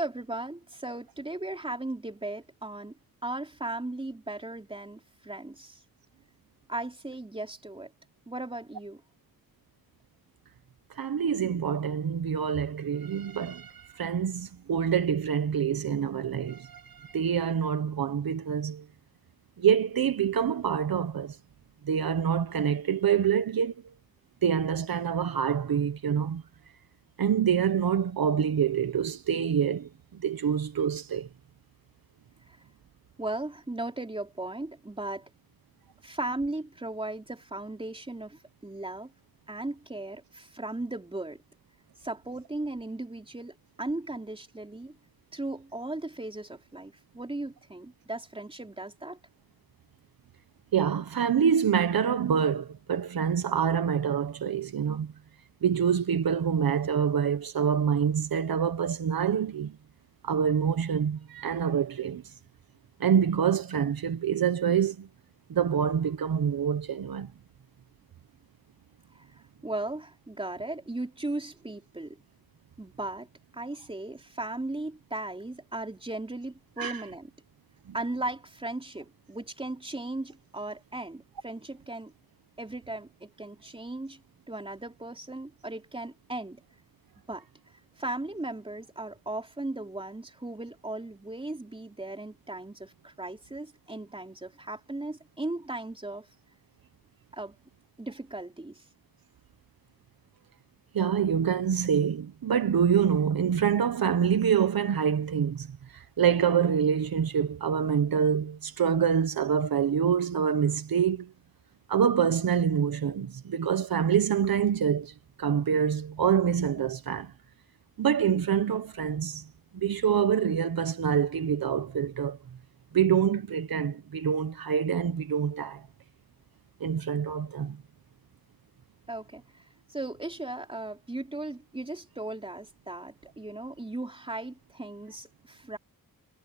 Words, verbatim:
Everyone. So today we are having debate on are family better than friends? I say yes to it. What about you? Family is important, we all agree, but friends hold a different place in our lives. They are not born with us, yet they become a part of us. They are not connected by blood, yet they understand our heartbeat, you know, and they are not obligated to stay, yet they choose to stay. Well, noted your point, but family provides a foundation of love and care from the birth, supporting an individual unconditionally through all the phases of life. What do you think? Does friendship does that? Yeah, family is matter of birth, but friends are a matter of choice, you know. We choose people who match our vibes, our mindset, our personality, our emotion, and our dreams. And because friendship is a choice, the bond become more genuine. Well, got it. You choose people. But I say family ties are generally permanent. Unlike friendship, which can change or end. Friendship can, every time, it can change to another person or it can end. But family members are often the ones who will always be there in times of crisis, in times of happiness, in times of uh, difficulties. Yeah, you can say, but do you know, in front of family, we often hide things like our relationship, our mental struggles, our failures, our mistake, our personal emotions, because family sometimes judge, compares, or misunderstand. But in front of friends, we show our real personality without filter. We don't pretend, we don't hide, and we don't act in front of them. Okay. So, Isha, uh, you told you just told us that you know you hide things from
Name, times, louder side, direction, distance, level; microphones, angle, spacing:
voice 1, 0.0-2.9 3.2-5.8 6.7-7.9 8.3-9.0 32.5-32.6 33.2-35.3 36.0-39.1 39.5-41.4 42.0-45.0 45.3-49.2 69.2-69.3 69.6-72.2 72.8-73.3 73.5-77.3 77.9-82.1 82.6-84.2 84.5-86.6 87.3-87.4 88.0-96.3 97.3-97.6 98.0-98.8 129.1-129.6 129.9-135.8, right 2 dB, 15° right, 3.6 m, -37 dB
voice 2, 10.9-18.8 19.6-21.4 21.8-23.7 24.4-26.4 27.2-31.3 50.7-55.1 55.6-59.7 60.2-62.2 63.0-65.1 65.5-67.3 76.8-77.0 100.9-111.3 111.9-117.3 118.0-119.4 119.7-122.4 122.9-125.8 126.8-127.8, right 8 dB, 70° right, 1.1 m, -26 dB
wide cardioid pair, 155°, 36 cm